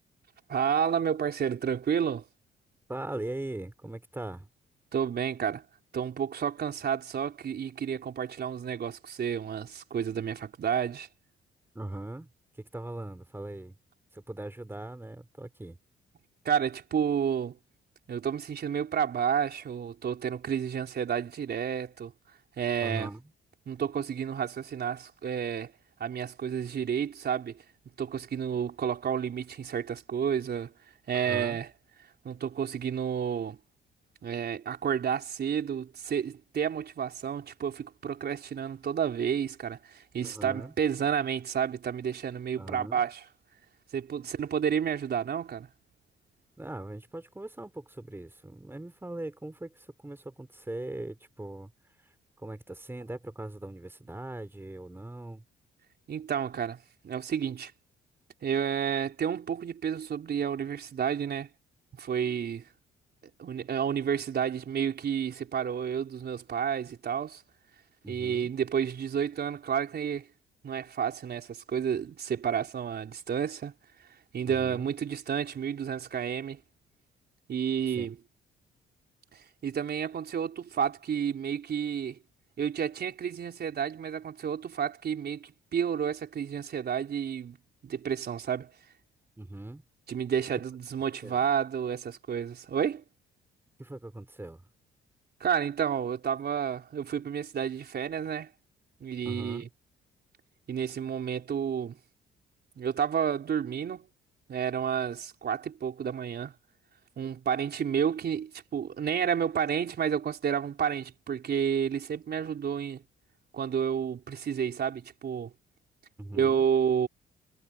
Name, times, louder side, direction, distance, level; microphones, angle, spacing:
voice 1, 0.5-2.2 4.9-5.6 5.9-11.1 16.4-17.6 18.1-22.1 22.6-23.1 23.7-25.7 26.0-27.6 28.0-30.7 31.1-31.7 32.2-33.6 34.2-43.2 43.9-45.7 56.1-56.8 57.0-57.7 58.4-61.5 62.0-62.6 63.4-67.4 68.1-70.3 70.6-73.7 74.3-76.6 77.5-78.2 79.3-82.2 82.6-87.6 87.8-88.7 90.1-93.0 95.4-98.5 99.0-99.7 100.7-102.0 102.8-104.1 104.5-106.5 107.2-113.0 113.5-115.5 116.3-117.1, right 8 dB, 55° right, 4.3 m, -30 dB
voice 2, 2.9-4.5 11.7-12.3 12.6-13.7 14.1-15.8 22.8-23.2 31.1-31.6 40.2-40.7 42.6-43.0 46.6-51.7 52.4-55.4 68.0-68.5 74.4-74.9 77.9-78.1 89.4-89.8 91.2-91.5 93.8-94.6 99.2-99.7 116.2-116.6, right 1 dB, 10° right, 4.1 m, -40 dB
cardioid pair, 90°, 20 cm